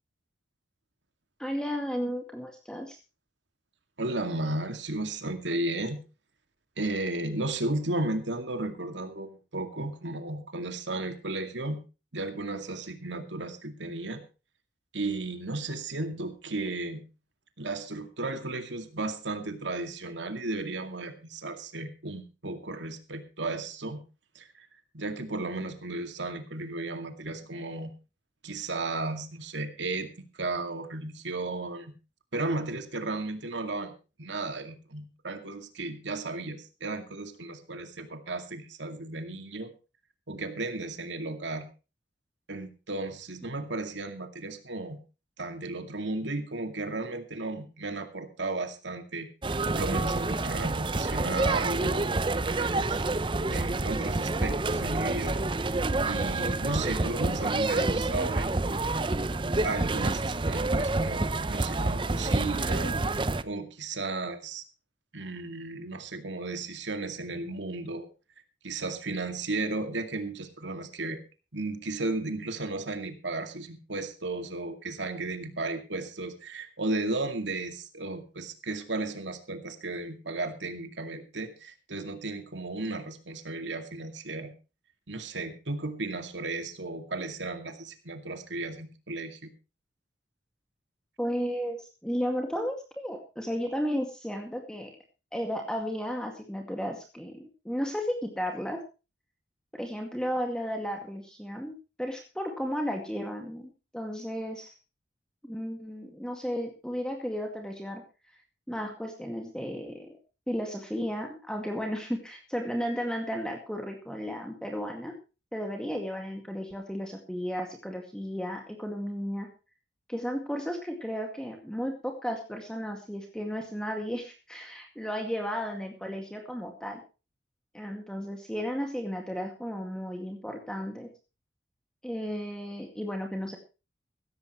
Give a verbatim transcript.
Hola Dani, ¿cómo estás? Hola Mar, estoy bastante bien. Eh, no sé, últimamente ando recordando un poco como cuando estaba en el colegio de algunas asignaturas que tenía y no sé, siento que la estructura del colegio es bastante tradicional y debería modernizarse un poco respecto a esto, ya que por lo menos cuando yo estaba en el colegio había materias como quizás, no sé, ética o religión, pero eran materias que realmente no hablaban nada del otro mundo, eran cosas que ya sabías, eran cosas con las cuales te forjaste quizás desde niño o que aprendes en el hogar. Entonces no me parecían materias como tan del otro mundo y como que realmente no me han aportado bastante, por lo menos educación emocional o en otros aspectos de mi vida. Y no sé, por muchos años me ha gustado ver como algunas asignaturas como música posible o quizás, mm, no sé, como decisiones en el mundo, quizás financiero, ya que hay muchas personas que mm, quizás incluso no saben ni pagar sus impuestos o que saben que tienen que pagar impuestos o de dónde es, o pues qué es, cuáles son las cuentas que deben pagar técnicamente, entonces no tienen como una responsabilidad financiera. No sé, ¿tú qué opinas sobre esto o cuáles eran las asignaturas que veías en tu colegio? Pues la verdad es que, o sea, yo también siento que era, había asignaturas que no sé si quitarlas, por ejemplo, lo de la religión, pero es por cómo la llevan, ¿no? Entonces, mm, no sé, hubiera querido tal vez llevar más cuestiones de filosofía, aunque bueno, sorprendentemente en la currícula peruana se debería llevar en el colegio filosofía, psicología, economía, que son cursos que creo que muy pocas personas, si es que no es nadie, lo ha llevado en el colegio como tal. Entonces, sí eran asignaturas como muy importantes. Eh, y bueno, que no sé.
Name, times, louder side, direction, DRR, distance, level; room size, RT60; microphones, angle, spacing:
voice 1, 1.4-3.0 91.2-94.9 95.3-98.8 99.7-104.7 105.4-108.0 108.7-110.2 110.5-115.2 115.5-119.5 120.1-127.0 127.7-131.1 132.0-133.6, equal, 5° left, 3 dB, 2.1 m, -34 dB
voice 2, 4.0-6.0 6.8-11.8 12.1-14.2 14.9-17.1 17.6-24.0 24.3-24.7 24.9-27.9 28.4-31.9 32.3-39.7 40.3-41.7 42.5-45.0 45.4-49.3 49.7-53.0 53.5-55.4 56.0-58.5 59.6-64.6 65.1-68.1 68.6-71.2 71.5-84.5 85.1-89.5, right 2 dB, 75° right, 7 dB, 2.3 m, -34 dB
sound 1, 49.4-63.4, right 2 dB, 25° right, 0.6 m, -28 dB
16.0 x 14.5 x 3.1 m, 0.31 s
head